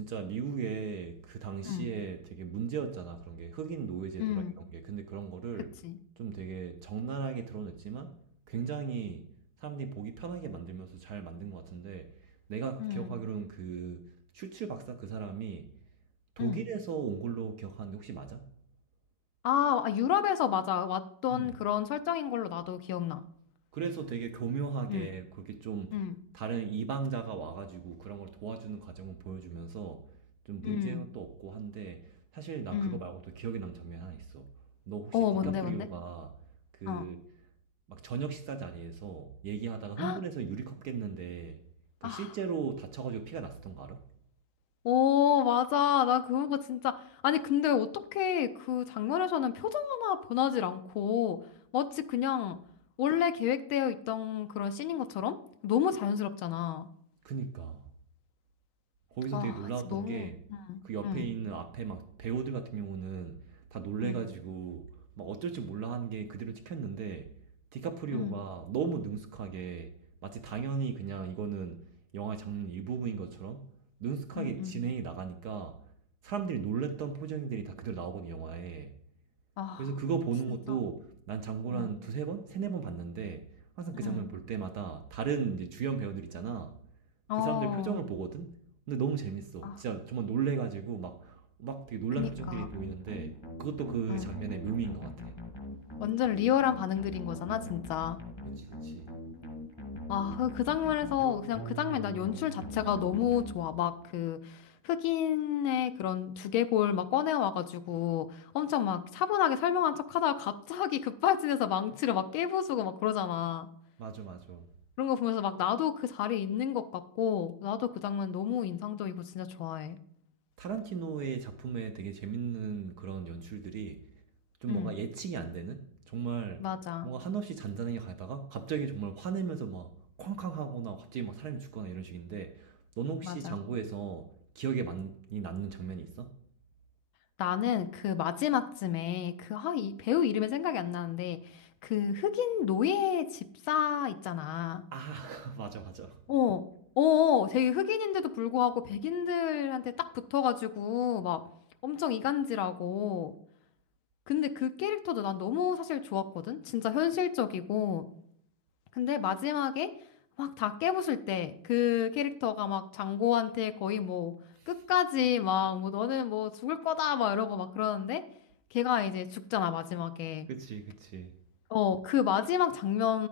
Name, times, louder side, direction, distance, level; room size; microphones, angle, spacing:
voice 1, 0.0-4.4 4.7-5.7 6.2-8.2 8.5-9.3 9.6-12.1 12.5-14.1 14.3-15.7 16.4-18.5 21.3-21.5 23.7-26.0 26.3-30.1 30.5-34.5 34.9-36.4 36.8-37.2 37.9-41.6 42.0-44.1 57.2-57.9 59.1-60.4 60.8-67.3 67.7-69.9 70.2-71.8 72.1-73.8 74.0-75.8 76.2-79.0 79.8-83.5 83.8-86.8 87.3-88.6 88.9-95.4 98.5-99.1 114.0-114.7 120.6-124.0 124.6-126.7 127.0-129.9 130.2-136.4 144.9-146.2 164.6-164.7 170.5-171.3, right 6 dB, 65° right, 1.0 m, -37 dB
voice 2, 4.2-4.6 5.8-6.0 12.8-13.1 16.4-16.6 19.4-23.2 24.9-25.1 25.9-26.1 30.6-31.0 32.7-33.0 35.1-35.9 36.9-37.1 40.0-40.2 42.0-42.3 44.8-46.9 47.2-51.4 51.7-52.6 53.0-55.4 55.6-56.9 59.3-59.5 59.8-61.3 64.0-64.2 68.1-68.4 74.4-74.8 79.6-79.9 80.7-80.8 81.7-81.9 84.0-84.3 87.3-88.0 89.6-89.7 92.2-92.7 94.1-94.3 96.0-98.2 100.1-104.6 104.8-113.7 115.0-120.0 124.7-125.0 126.6-127.1 133.2-133.6 137.4-144.8 146.3-146.6 147.0-151.4 151.8-153.3 154.3-158.1 159.0-159.9 160.4-164.3 164.7-168.2 168.7-170.5 171.7-173.3, left 10 dB, 85° left, 1.5 m, -30 dB
sound 1, 92.2-104.0, left 1 dB, 20° left, 0.7 m, -42 dB
10.0 x 8.5 x 3.7 m
omnidirectional pair, 2.2 m